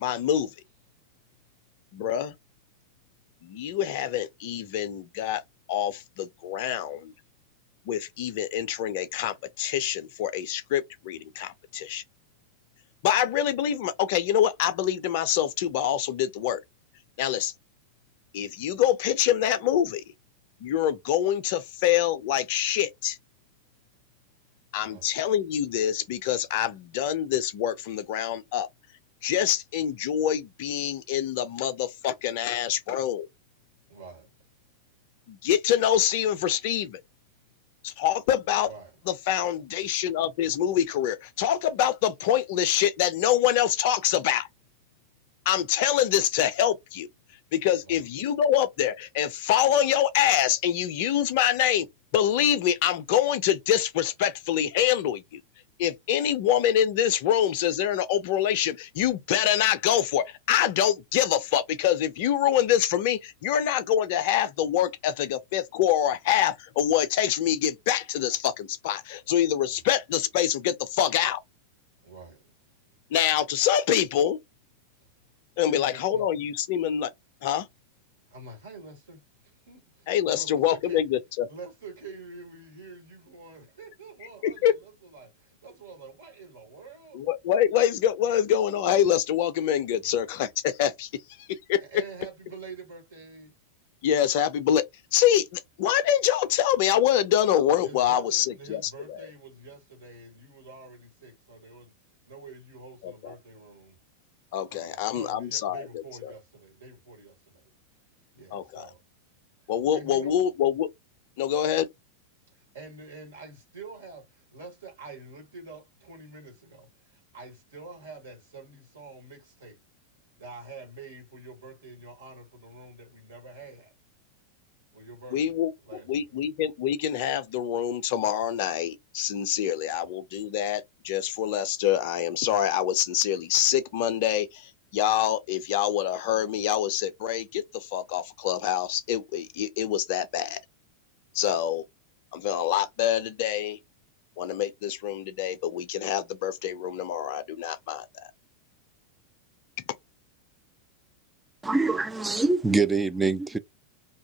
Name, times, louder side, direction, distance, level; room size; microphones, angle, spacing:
voice 1, 0.0-0.5 1.9-2.3 3.4-5.4 5.7-7.1 7.8-12.0 13.0-16.6 17.2-17.5 18.3-20.0 20.6-23.2 24.7-28.7 29.2-33.3 35.3-37.0 37.8-38.7 39.1-44.5 45.5-47.1 47.5-51.9 52.1-55.4 55.8-71.4 73.1-74.4 75.6-77.1 77.4-77.7 80.1-81.5 84.4-84.7 87.1-92.0 94.0-94.9 95.1-99.3 103.0-103.3 104.5-106.3 108.5-108.9 109.7-110.9 111.4-111.9 125.3-125.7 126.1-140.6 141.3-141.8 142.3-143.8 144.4-148.1, left 10 dB, 50° left, 0.5 m, -25 dB
voice 2, 33.9-34.4 38.6-38.9 47.8-48.1 72.0-72.5 72.9-73.0 75.0-75.1 75.7-76.2 78.3-81.0 81.5-87.2 89.9-90.2 91.8-93.5 97.8-101.9 102.2-104.0 104.7-107.7 108.3-109.0 109.9-110.3 112.5-119.8 120.4-123.9 124.9-125.6 125.9-126.3, right 3 dB, 65° right, 1.3 m, -46 dB
voice 3, 151.6-153.6, right 3 dB, 10° right, 0.4 m, -24 dB
2.7 x 2.3 x 2.4 m
figure-of-eight pair, 90°, 0 cm